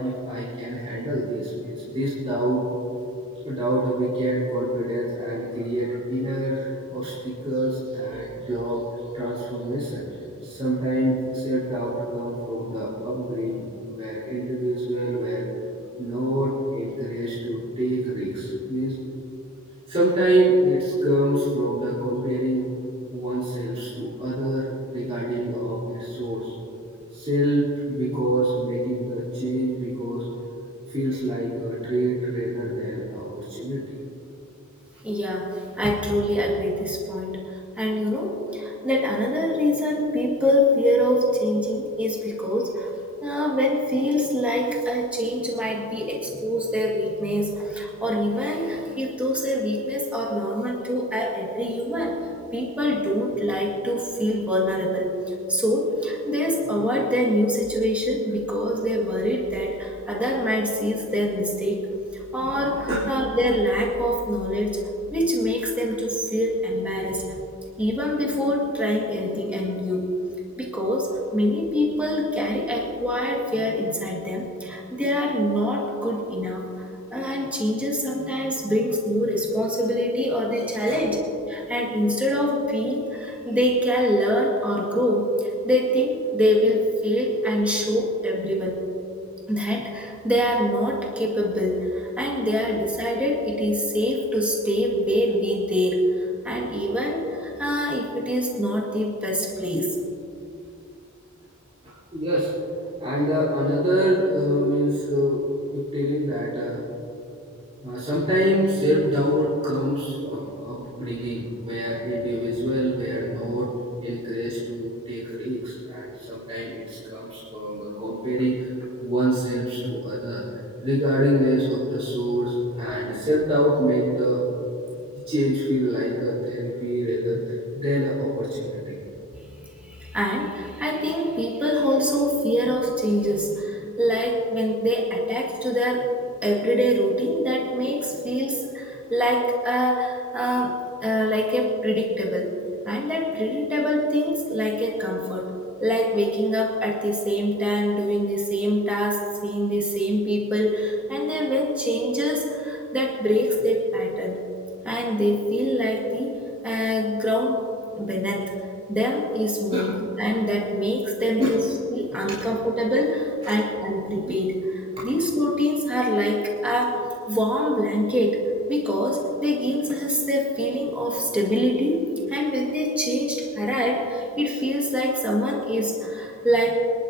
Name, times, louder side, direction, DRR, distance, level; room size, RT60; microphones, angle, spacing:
voice 1, 0.0-2.6 3.4-8.8 9.1-10.0 10.4-15.4 16.0-18.9 19.9-22.7 23.1-26.6 27.1-30.2 30.9-33.9 62.9-63.0 80.8-81.1 101.8-102.5 103.0-105.4 105.7-106.8 107.8-113.7 114.0-118.7 119.0-124.4 125.3-129.0 159.7-159.9 161.4-161.6 162.3-162.4 163.4-163.5 165.0-165.1, equal, 30° right, -9 dB, 4.0 m, -25 dB
voice 2, 35.0-42.9 43.2-61.9 62.1-64.8 65.1-67.3 67.8-70.1 70.6-88.8 89.5-99.9 129.8-136.1 136.4-142.5 142.9-154.5 154.8-156.3 156.6-157.6 157.9-158.5 158.9-161.6 161.9-167.0 167.3-176.7, equal, 5° right, -3 dB, 1.8 m, -24 dB
26.5 x 11.5 x 2.8 m, 2.6 s
head